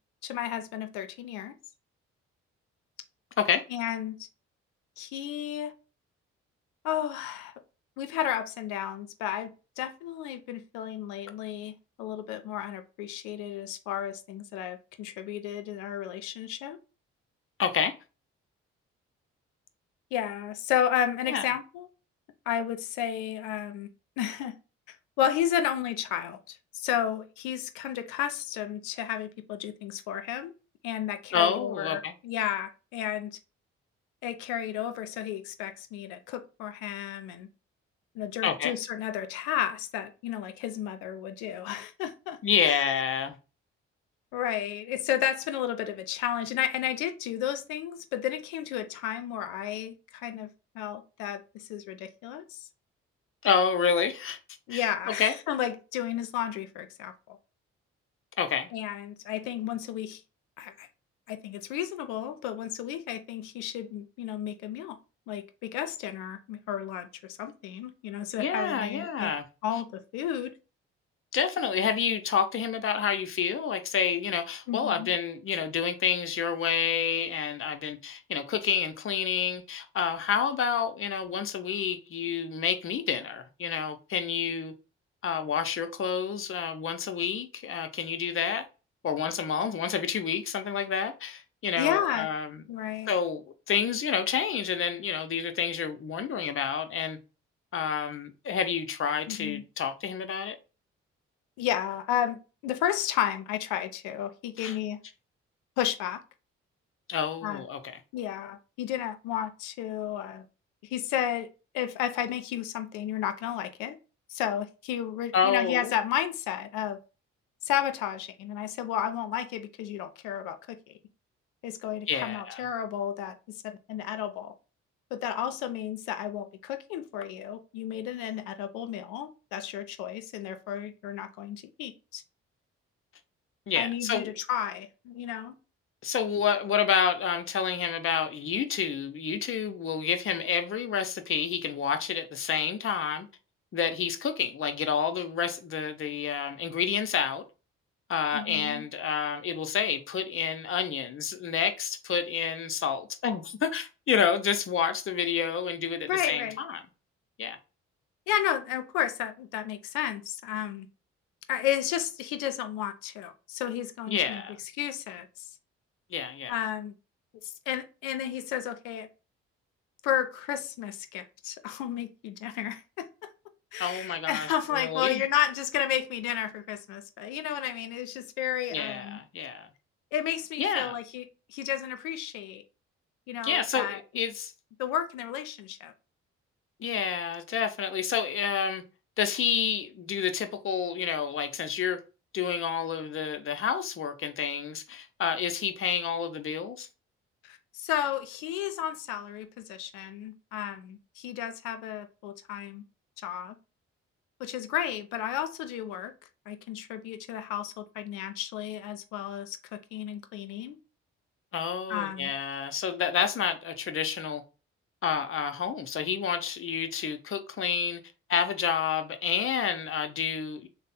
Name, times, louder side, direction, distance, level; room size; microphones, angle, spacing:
voice 1, 0.2-1.5 3.7-4.2 5.0-5.7 6.8-7.5 8.0-9.5 9.8-16.8 20.1-21.9 22.5-23.9 24.2-24.5 24.9-30.5 30.8-33.4 34.2-37.5 38.1-42.8 44.3-50.5 50.7-52.7 54.7-57.1 58.7-60.2 60.6-60.9 61.3-65.0 65.3-69.3 69.6-70.5 74.7-75.1 91.8-92.3 92.7-93.1 99.3-99.6 101.6-102.4 102.6-105.0 105.8-106.2 107.4-107.6 108.1-110.4 110.9-111.5 111.7-114.0 114.3-117.0 117.6-120.6 120.9-121.0 121.6-123.4 123.6-124.5 125.1-132.2 133.8-135.5 148.3-148.8 156.1-156.6 158.3-160.9 161.5-164.4 164.8-165.3 166.5-166.9 167.4-169.1 170.0-173.3 173.7-179.2 180.1-182.6 183.3-184.0 184.8-185.9 197.4-202.8 203.2-203.5 204.4-206.1 206.5-209.6 209.9-210.8 211.9-212.3, left 11 dB, 85° left, 0.5 m, -32 dB
voice 2, 17.6-17.9 21.3-21.5 31.3-32.1 38.4-38.7 42.4-43.4 53.4-54.4 54.7-55.3 58.4-58.7 68.4-69.4 71.3-84.7 85.2-88.6 89.0-92.6 93.1-97.2 97.7-100.6 104.6-104.8 107.1-107.8 115.3-115.9 122.1-122.6 133.7-134.3 136.0-143.3 143.7-147.4 148.1-156.8 157.4-157.6 164.1-164.5 166.1-166.5 173.8-175.2 178.7-179.7 180.6-180.9 183.4-184.5 186.8-188.8 189.2-192.0 192.3-196.9 211.5-214.4 215.0-218.0 218.3-220.7, left 7 dB, 45° left, 0.6 m, -29 dB
3.2 x 2.0 x 4.1 m
hypercardioid pair, 50°, 30 cm